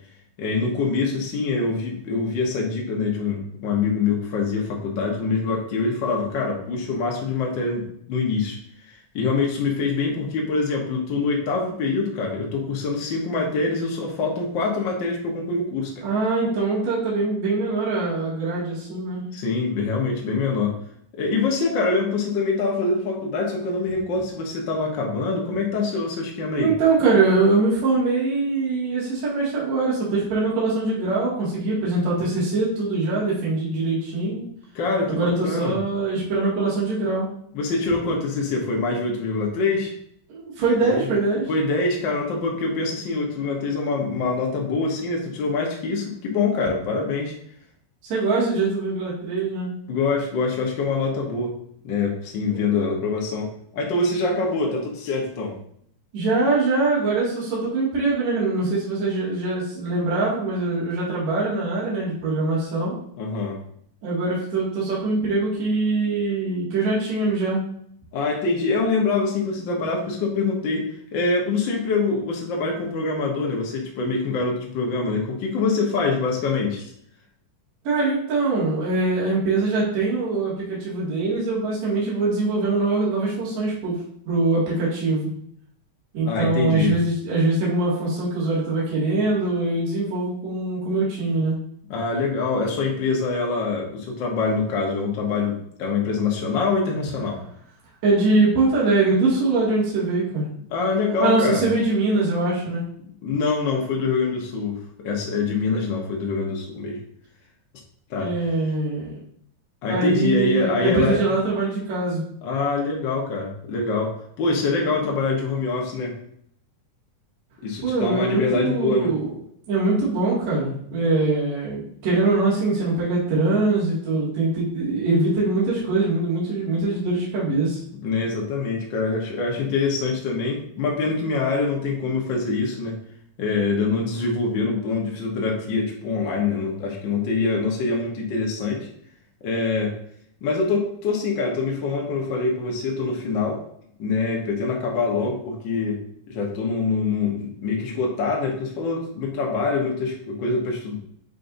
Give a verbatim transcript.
É, e no começo, assim, eu vi, eu vi essa dica, né, de um, um amigo meu que fazia faculdade no mesmo que eu, ele falava, cara, puxa o máximo de matéria no início. E realmente isso me fez bem porque, por exemplo, eu estou no oitavo período, cara, eu estou cursando cinco matérias e só faltam quatro matérias para eu concluir o curso, cara. Ah, então tá, tá bem, bem menor a a grade, assim, né? Sim, bem- realmente bem menor. É, E você, cara, eu lembro que você também estava fazendo faculdade, só que eu não me recordo se você estava acabando. Como é que tá o seu, seu esquema aí? Então, cara, eu, eu me formei esse semestre agora, só tô esperando a colação de grau, consegui apresentar o T C C, tudo já, defendi direitinho. Cara, que Agora eu tô bacana. só esperando a colação de grau. Você tirou quanto C C? Foi mais de oito vírgula três? Foi dez, foi dez. Foi dez, cara, nota boa, porque eu penso assim, oito vírgula três é uma, uma nota boa, assim, né? Tu tirou mais do que isso, que bom, cara, parabéns. Você gosta de oito vírgula três, né? Gosto, gosto, acho que é uma nota boa, né? Sim, vendo a aprovação. Ah, então você já acabou, tá tudo certo, então. Já, já, agora eu só, só tô com emprego, né? Não sei se você já, já se lembrava, mas eu, eu já trabalho na área, né, de programação. Aham. Agora eu tô, tô só com o emprego que, que eu já tinha já. Ah, entendi. Eu lembrava assim que você trabalhava, por isso que eu perguntei. É, no seu emprego, você trabalha como programador, né? Você tipo, é meio que um garoto de programa, né? O que que você faz, basicamente? Cara, então, é, a empresa já tem o aplicativo deles, eu basicamente vou desenvolvendo novas, novas funções pro, pro aplicativo. Ah, Então, às entendi. vezes, às vezes tem alguma função que o usuário estava querendo, eu desenvolvo com com o meu time, né? Ah, legal. A sua empresa, ela, o seu trabalho, no caso, é um trabalho, é uma empresa nacional ou internacional? É de Porto Alegre, do sul lá de onde você veio, cara. Ah, Ah, legal, não, sei se você cara. veio de Minas, eu acho, né? Não, não, foi do Rio Grande do Sul. Essa é de Minas, não, foi do Rio Grande do Sul mesmo. Tá. É, Ah, entendi. Aí, Aí a aí empresa de ela. lá eu trabalho de casa. Ah, legal, cara. Legal. Pô, isso é legal trabalhar de home office, né? Isso Pô, te dá uma é liberdade boa, né? muito, é muito bom, cara. É, querendo ou não, assim, você não pega trânsito, tem, tem- evita muitas coisas, muitas, muitas dores de cabeça. Né, exatamente, cara. Eu acho, eu acho interessante também. Uma pena que minha área não tem como eu fazer isso, né? É, eu não desenvolver um plano de fisioterapia tipo online, né? Não- acho que não teria, não seria muito interessante. É, mas eu tô, tô assim, cara. Tô me formando, como eu falei com você, tô no final, né? Pretendo acabar logo porque já tô num, num- num- meio que esgotado, né? Porque você falou muito trabalho, muitas coisas para estudar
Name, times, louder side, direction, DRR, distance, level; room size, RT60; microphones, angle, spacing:
voice 1, 0.4-8.6 8.8-16.0 19.3-20.8 21.1-26.7 34.7-35.7 37.5-39.9 40.8-41.1 41.5-47.3 49.9-51.5 51.8-55.6 63.2-63.6 68.1-70.9 71.1-76.9 86.3-86.9 91.9-97.4 100.7-101.6 103.2-104.8 105.0-107.0 108.1-108.3 109.8-111.2 112.4-116.2 117.6-119.1 128.0-133.0 133.4-138.9 139.4-140.0 140.4-143.6 144.0-146.0 146.3-151.0, left 4 dB, 80° left, -1 dB, 1.0 m, -24 dB
voice 2, 16.0-19.3 26.6-34.4 35.1-37.3 40.3-41.5 48.0-49.7 52.5-52.6 56.1-62.9 64.0-67.6 77.8-84.0 84.3-85.3 86.1-91.5 98.0-100.5 101.2-102.8 108.2-109.1 109.9-112.2 117.8-119.3 119.7-127.8, right 3 dB, 55° right, -7 dB, 3.3 m, -23 dB
7.4 x 5.3 x 2.7 m, 0.66 s
omnidirectional pair, 4.0 m